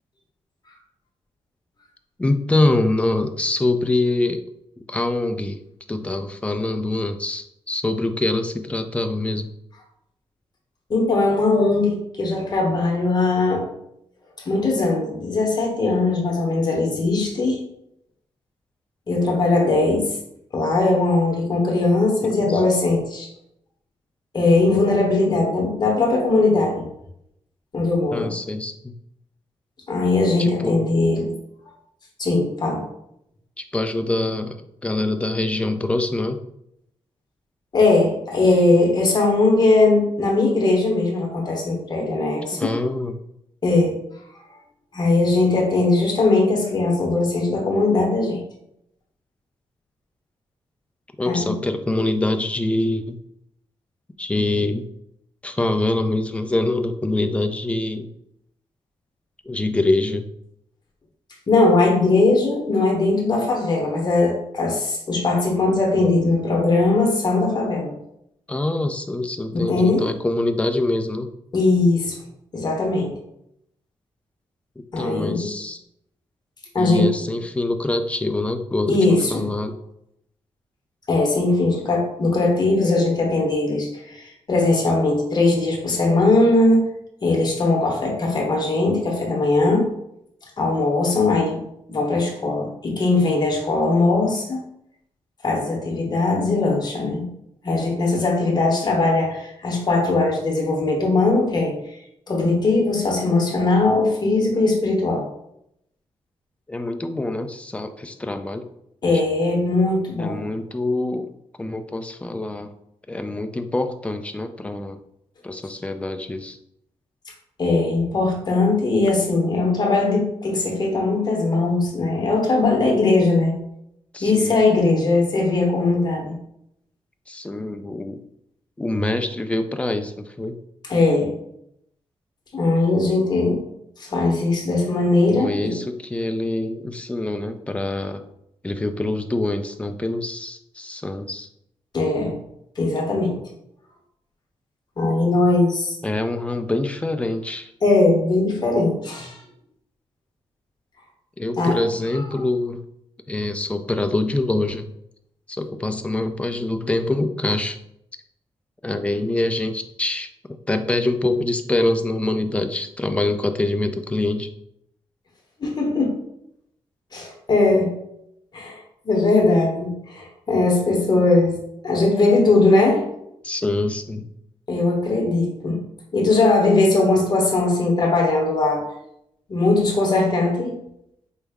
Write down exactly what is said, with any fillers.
Então, nó- sobre a O N G que tu estava falando antes, sobre o que ela se tratava mesmo. Então, é uma O N G que eu já trabalho há muitos anos, dezessete anos mais ou menos ela existe. Eu trabalho há dez. Lá é uma O N G com crianças e adolescentes é, em vulnerabilidade da, da própria comunidade onde eu Ah, moro. sei, sim. Aí a gente Tipo, atende, sim, fala. tipo, ajuda a galera da região próxima, né? É, é, essa O N G é na minha igreja mesmo, ela acontece no prédio anexo. Ah, É, aí a gente atende justamente as crianças e adolescentes da comunidade da gente. eu pensava Aí, que era comunidade de, de favela mesmo, mas é não, da comunidade de, de igreja. não, a igreja não é dentro da favela, mas a- as- os participantes atendidos no programa são da favela, Ah, sim, sim, entendi. Então entende? é comunidade mesmo, né? Isso, exatamente. Então, Aí mas. a E é gente, sem fim lucrativo, né? Igual tu tinha isso, falado. é, sem fins lucra- lucrativos, a gente atende eles presencialmente três dias por semana, eles tomam café, café com a gente, café da manhã, almoçam, aí vão para a escola. E quem vem da escola almoça, faz as atividades e lancha, né? Aí a gente nessas atividades trabalha as quatro áreas de desenvolvimento humano, que é cognitivo, socioemocional, físico e espiritual. É muito bom, né? Esse, esse trabalho. É muito É bom. muito, como eu posso falar, é muito importante, né? Para para a sociedade isso. É importante e, assim, é um trabalho que tem que ser feito a muitas mãos, né? É o trabalho da igreja, né? Isso Sim, é a sim. igreja, é servir a comunidade. Sim, o, o mestre veio para isso, não foi? É, aí a gente faz isso dessa maneira. Foi isso que ele ensinou, né? Para ele veio pelos doentes, não pelos sãos. É, exatamente. Aí nós. É um ramo bem diferente. É, bem diferente. Eu, por Ah, exemplo, eh, sou operador de loja, só que eu passo a maior parte do tempo no caixa. Aí a gente até perde um pouco de esperança na humanidade, trabalhando com atendimento ao cliente. é, é verdade. É, as pessoas. A gente vende tudo, né? Sim, sim. Eu acredito. E tu já vivesse alguma situação assim, trabalhando lá, muito desconcertante?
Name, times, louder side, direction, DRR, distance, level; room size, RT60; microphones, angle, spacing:
voice 1, 2.2-4.5 4.9-5.6 5.9-9.5 22.2-22.6 28.1-28.9 30.4-30.9 33.6-36.4 42.5-43.2 51.2-53.2 54.2-54.9 55.4-58.1 59.5-60.3 68.5-71.3 75.0-75.8 76.8-79.8 106.7-108.6 109.1-109.2 110.2-111.3 111.6-112.7 113.1-115.0 115.4-116.6 124.1-124.6 127.3-128.2 128.8-130.6 135.4-138.2 138.6-141.5 146.0-147.7 151.4-152.8 153.3-154.9 155.5-157.8 158.8-160.3 160.7-164.5 173.4-174.3, left 2 dB, 10° left, 7 dB, 0.3 m, -25 dB
voice 2, 10.9-13.7 14.5-17.6 19.1-20.1 20.5-23.3 24.3-26.8 27.7-28.3 29.9-31.3 32.2-32.8 37.7-42.8 43.6-43.9 44.9-48.4 51.3-51.5 61.5-67.9 69.5-70.0 71.5-72.2 72.5-73.1 74.9-75.5 76.7-77.1 78.9-79.4 81.1-86.8 87.2-89.9 90.6-91.6 91.9-94.6 95.4-97.3 97.6-101.8 102.3-105.3 109.0-110.4 117.6-123.5 124.2-126.4 130.9-131.3 132.5-133.6 134.0-135.8 141.9-142.4 142.8-143.4 145.0-146.0 147.8-149.4 151.6-151.8 165.6-166.2 167.1-167.9 168.5-168.8 169.0-171.6 171.8-173.0 174.7-175.8 176.1-178.8 179.5-180.8, left 2 dB, 40° left, 0 dB, 0.8 m, -20 dB
4.6 x 2.0 x 3.4 m, 0.76 s
wide cardioid pair, 125°, 11 cm